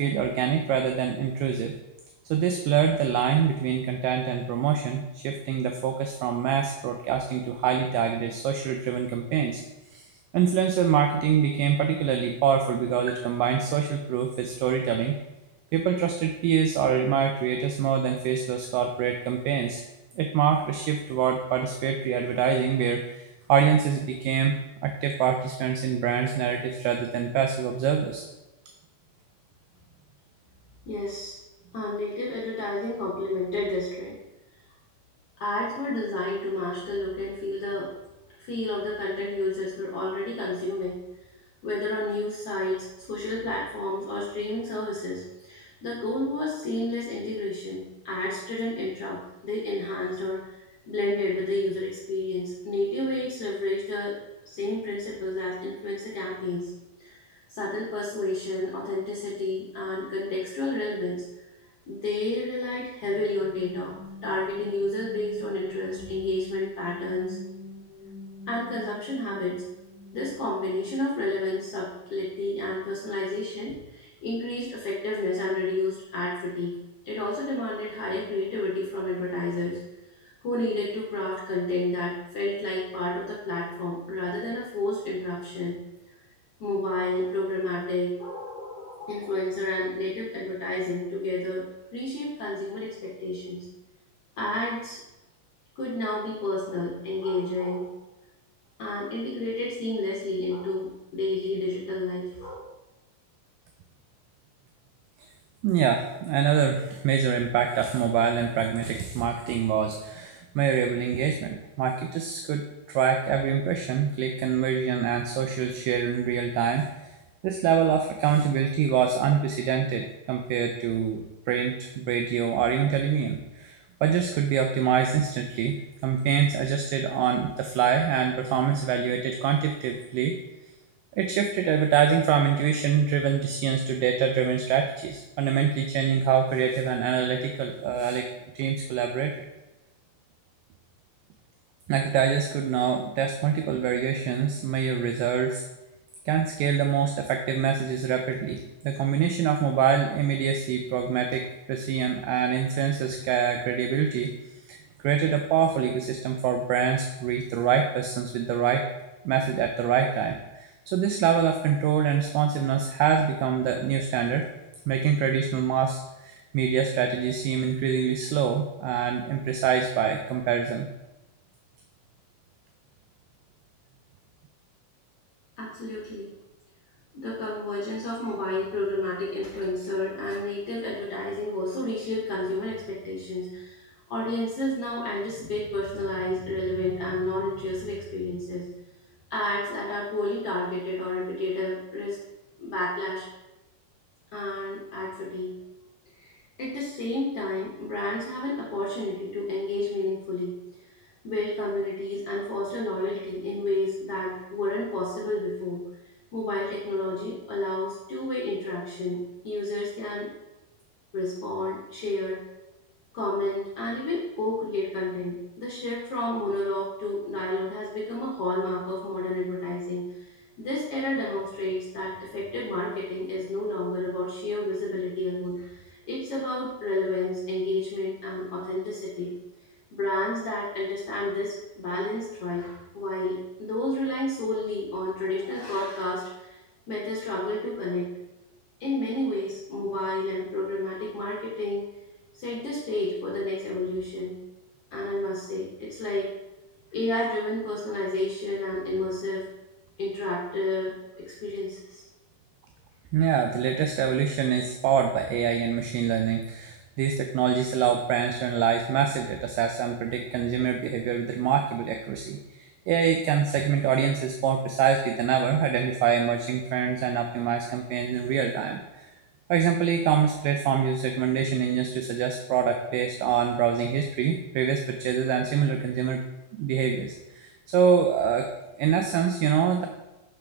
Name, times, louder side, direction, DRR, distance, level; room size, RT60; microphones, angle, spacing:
voice 1, 0.0-1.7 2.3-9.6 9.9-10.1 10.3-15.2 15.7-19.8 20.2-24.6 24.8-28.2 105.6-112.6 112.9-117.1 117.4-130.4 131.2-139.5 141.9-145.6 146.3-154.3 154.7-158.9 159.3-164.5 164.9-170.9 253.1-269.1 269.5-276.2 276.5-278.5 278.8-279.9, right 8 dB, 80° right, 5 dB, 2.0 m, -25 dB
voice 2, 30.9-31.4 31.7-34.2 35.4-37.9 38.4-41.0 41.6-54.1 54.4-56.7 57.0-61.2 61.9-63.9 64.2-67.4 68.5-69.6 70.1-76.7 77.0-79.8 80.2-85.8 86.6-91.6 91.9-93.7 94.4-95.0 95.7-98.0 98.8-102.6 175.6-176.3 177.1-183.8 184.1-188.7 189.3-192.2 192.6-193.3 194.3-195.6 196.2-200.6 201.2-205.8 206.3-210.3 211.1-212.4 213.1-229.3 229.9-236.6 236.9-238.1 238.8-241.9 242.3-244.4 244.9-246.3 246.9-249.5 250.0-252.0, left 2 dB, 80° left, -4 dB, 1.3 m, -30 dB
sound 1, 63.0-70.8, left 3 dB, 35° left, 1.2 m, -44 dB
6.8 x 5.0 x 3.4 m, 1.0 s
omnidirectional pair, 4.1 m